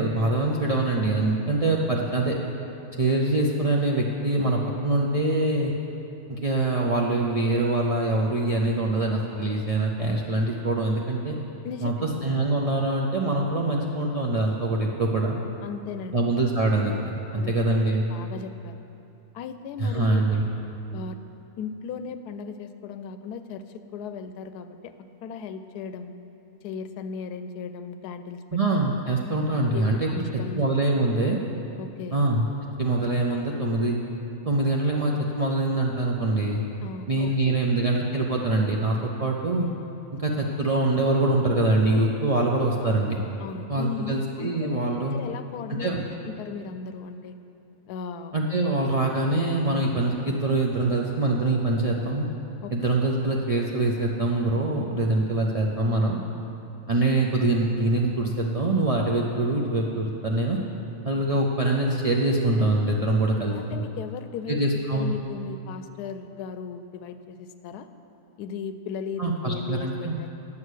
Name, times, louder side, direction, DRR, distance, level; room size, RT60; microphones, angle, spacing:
voice 1, 0.0-2.4 3.0-5.7 6.3-11.4 11.8-15.4 16.1-16.9 17.3-18.1 19.8-20.4 28.5-30.1 30.5-31.4 32.1-32.5 32.8-34.0 34.5-36.6 37.1-39.7 40.2-43.2 43.7-45.2 45.7-46.0 48.3-52.3 52.7-56.2 56.9-60.6 61.0-63.6 64.5-65.1 69.2-70.1, right 2 dB, 65° right, -2 dB, 0.3 m, -24 dB
voice 2, 11.6-12.1 15.6-16.3 17.4-17.5 18.1-18.8 19.3-20.4 20.9-21.2 21.6-24.9 25.2-26.1 26.6-28.6 29.7-30.7 31.8-32.2 36.8-37.6 43.4-45.9 46.2-47.3 47.9-48.4 52.6-52.9 63.5-64.6 64.9-67.9 68.4-70.3, left 6 dB, 90° left, 10 dB, 1.1 m, -36 dB
9.6 x 7.1 x 6.4 m, 2.9 s
omnidirectional pair, 1.6 m